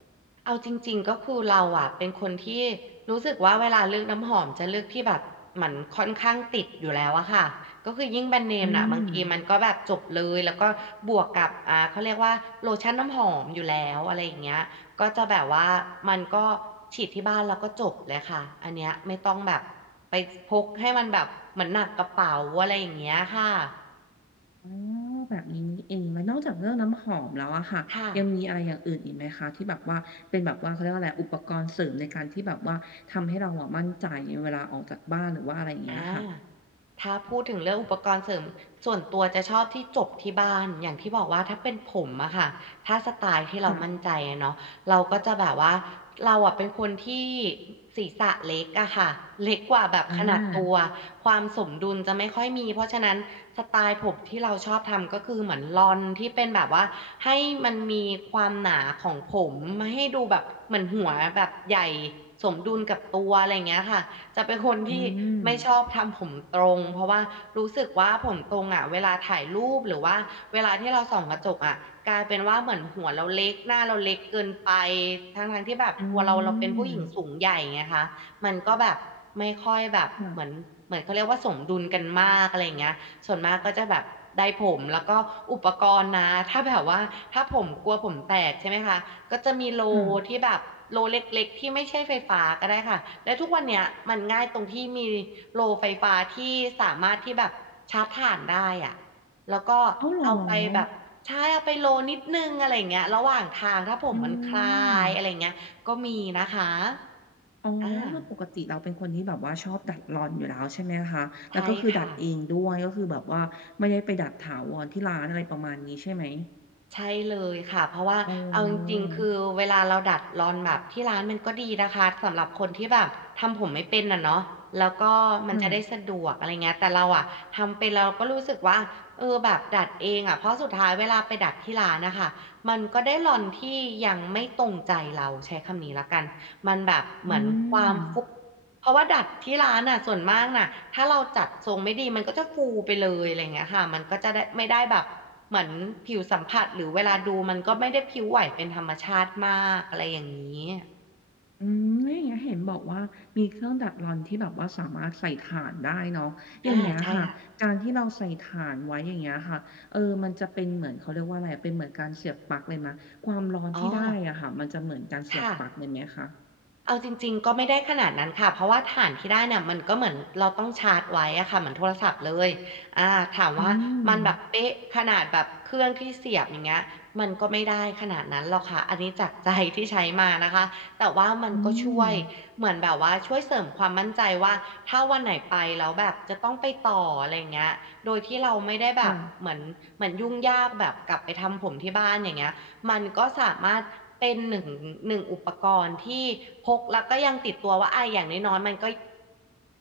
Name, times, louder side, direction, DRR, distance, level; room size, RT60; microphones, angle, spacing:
voice 1, 0.5-2.8 3.1-5.2 5.5-16.6 16.9-19.6 20.1-21.3 21.6-23.7 27.9-28.2 35.9-36.4 37.0-38.5 38.8-47.6 47.9-62.1 62.4-65.1 65.4-71.8 72.0-79.0 79.3-80.1 80.4-80.6 80.9-84.0 84.3-90.6 90.9-97.5 97.9-98.9 99.5-100.0 100.2-100.8 101.2-107.0 107.8-108.1 111.5-112.1 116.9-123.1 123.4-124.4 124.7-138.0 138.8-145.0 145.5-150.9 156.6-157.3 163.7-164.1 165.3-165.6 166.9-173.8 174.0-182.2 182.6-186.1 186.4-189.1 189.4-189.7 190.0-193.8 194.2-198.9, right 3 dB, 30° right, 9 dB, 1.6 m, -25 dB
voice 2, 8.6-9.3 24.6-36.2 43.7-43.8 50.1-50.7 64.9-65.6 76.0-77.1 80.2-80.4 89.9-90.2 100.0-100.9 104.1-105.2 107.6-116.5 118.3-119.3 125.5-125.8 137.3-138.2 151.6-166.3 173.6-174.3 181.5-182.3 189.0-189.3, left 2 dB, 50° left, 11 dB, 1.2 m, -30 dB
26.0 x 25.0 x 8.9 m, 1.1 s
head